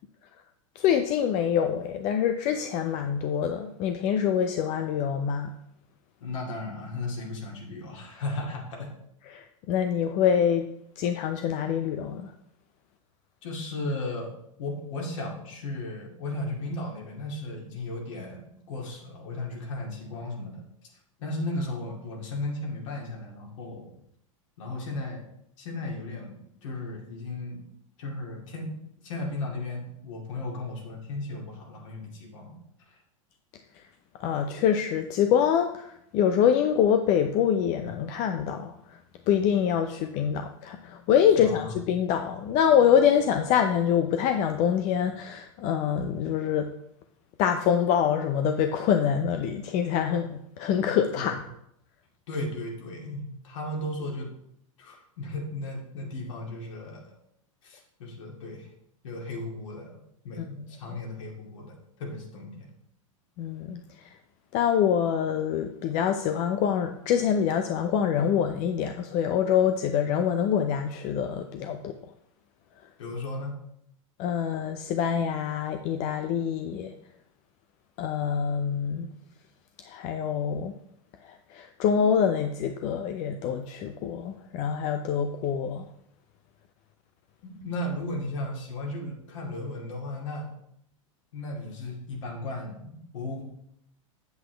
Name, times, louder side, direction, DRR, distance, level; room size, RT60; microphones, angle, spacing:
voice 1, 0.8-5.5 9.3-10.7 11.0-12.3 34.2-38.7 39.3-46.7 47.4-51.4 60.4-60.5 63.4-63.8 64.5-71.9 74.2-76.9 78.0-79.1 79.8-80.7 81.5-85.8, left 8 dB, 45° left, 7 dB, 0.6 m, -25 dB
voice 2, 6.2-8.9 13.4-14.3 14.6-20.9 21.2-23.9 24.6-25.2 25.6-27.6 28.0-28.8 29.0-32.6 32.9-33.0 41.4-41.7 51.1-51.4 52.3-54.3 54.8-57.1 57.6-58.7 59.0-60.0 60.2-62.7 73.0-73.6 87.4-90.5 91.3-93.4, left 2 dB, 65° left, 0 dB, 2.4 m, -35 dB
8.0 x 7.7 x 3.4 m, 0.75 s
hypercardioid pair, 100°, 17 cm